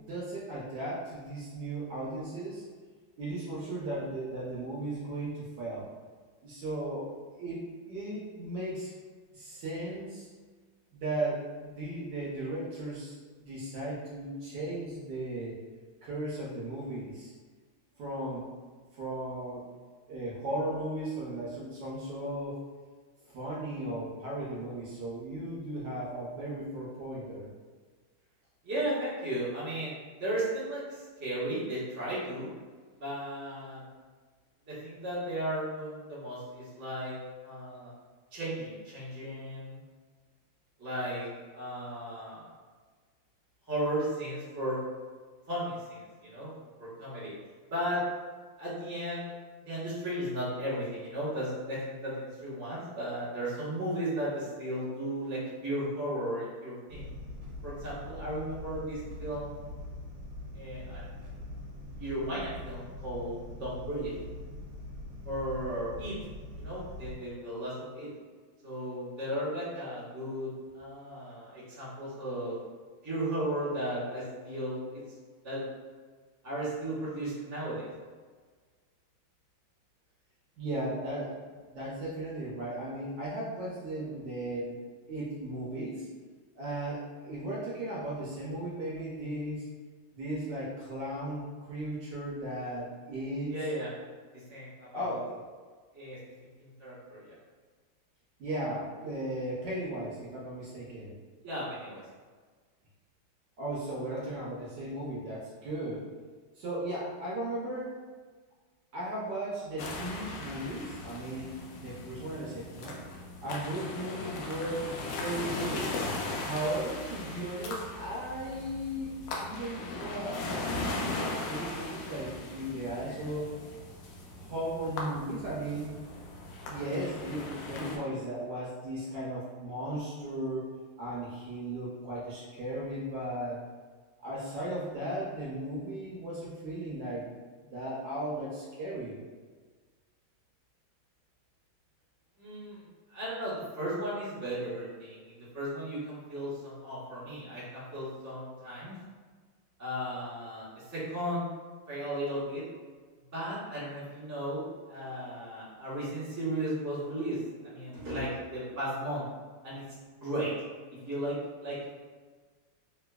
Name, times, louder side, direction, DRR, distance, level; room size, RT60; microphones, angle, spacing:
voice 1, 0.0-2.6 3.2-5.9 6.4-8.9 9.3-10.3 10.9-15.6 16.0-17.3 18.0-18.5 19.0-19.7 20.1-22.6 23.3-27.5 80.6-81.4 81.7-84.8 85.1-86.1 86.5-89.7 90.1-93.6 94.9-95.3 98.4-101.1 103.6-106.1 106.5-108.0 108.9-113.0 113.4-115.9 116.3-123.5 124.4-126.0 126.7-130.6 131.0-133.6 134.2-137.3 137.6-139.2, right 1 dB, 70° right, -6 dB, 1.1 m, -36 dB
voice 2, 28.6-32.5 33.0-33.8 34.7-37.1 37.4-37.9 38.3-39.8 40.8-41.3 41.5-42.5 43.7-44.8 45.5-46.5 46.8-47.3 47.7-48.0 48.6-49.2 49.6-57.1 57.6-59.7 60.5-61.1 62.0-64.1 65.2-66.1 66.5-68.1 68.6-72.5 73.0-75.0 75.4-75.6 76.4-77.9 93.5-93.9 94.3-95.2 95.9-96.2 96.6-97.3 101.4-102.0 142.4-142.8 143.1-149.0 149.8-151.5 151.9-152.6 153.3-157.4 157.6-159.3 159.6-159.8 160.2-160.5 161.0-161.9, right 1 dB, 15° right, -10 dB, 0.5 m, -35 dB
sound 1, 56.9-67.2, left 1 dB, 85° right, 1.4 m, -43 dB
sound 2, 109.8-128.0, left 2 dB, 85° left, 1.5 m, -38 dB
3.3 x 2.9 x 2.3 m, 1.5 s
omnidirectional pair, 2.3 m